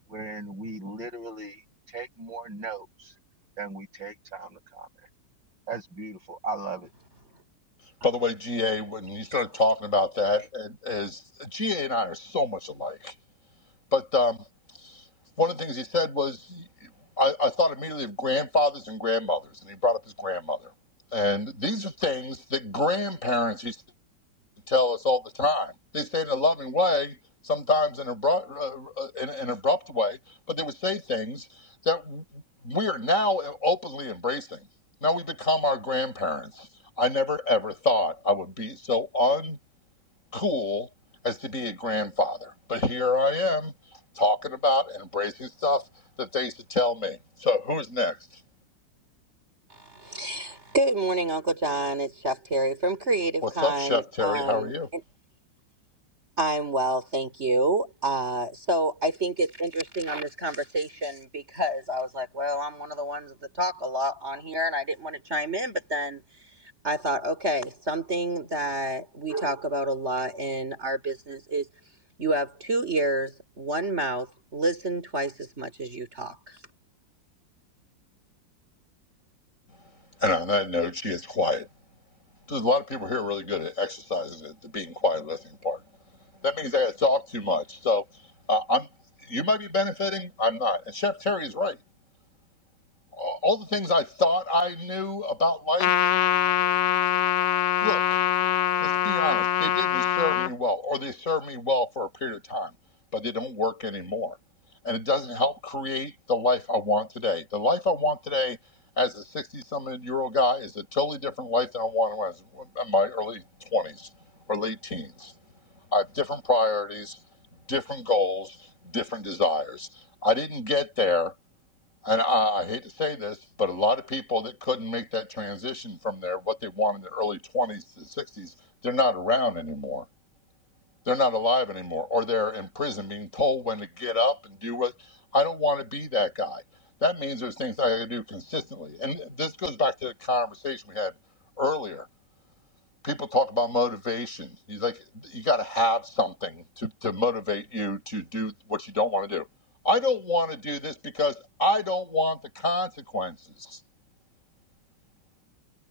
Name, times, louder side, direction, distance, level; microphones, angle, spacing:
voice 1, 0.1-1.6 1.9-3.1 3.6-4.9 5.7-6.9, right 3 dB, 70° right, 8.3 m, -37 dB
voice 2, 8.0-13.1 13.9-14.4 14.8-15.0 15.4-16.9 17.2-20.7 21.1-23.8 24.7-27.2 27.4-30.2 30.5-31.5 31.8-34.6 35.0-36.7 37.0-39.6 40.3-40.9 41.2-43.7 44.1-45.8 46.2-48.2 53.4-54.9 80.2-81.7 82.5-85.8 86.4-88.0 88.5-88.9 89.3-91.8 93.2-95.9 97.8-98.0 98.8-102.7 103.1-104.4 104.8-108.6 109.0-113.4 113.7-114.1 114.5-115.3 115.9-117.2 117.7-118.6 118.8-119.9 120.2-121.3 122.0-128.5 128.8-130.0 131.1-134.9 135.3-136.6 137.0-141.1 141.6-142.1 143.0-149.5 149.8-153.8, left 2 dB, 40° left, 6.7 m, -27 dB
voice 3, 49.7-55.0 56.4-66.2 66.8-71.7 72.2-76.6, right 1 dB, 35° right, 4.3 m, -28 dB
Trumpet, 95.8-100.5, left 11 dB, 70° left, 1.1 m, -23 dB
omnidirectional pair, 2.0 m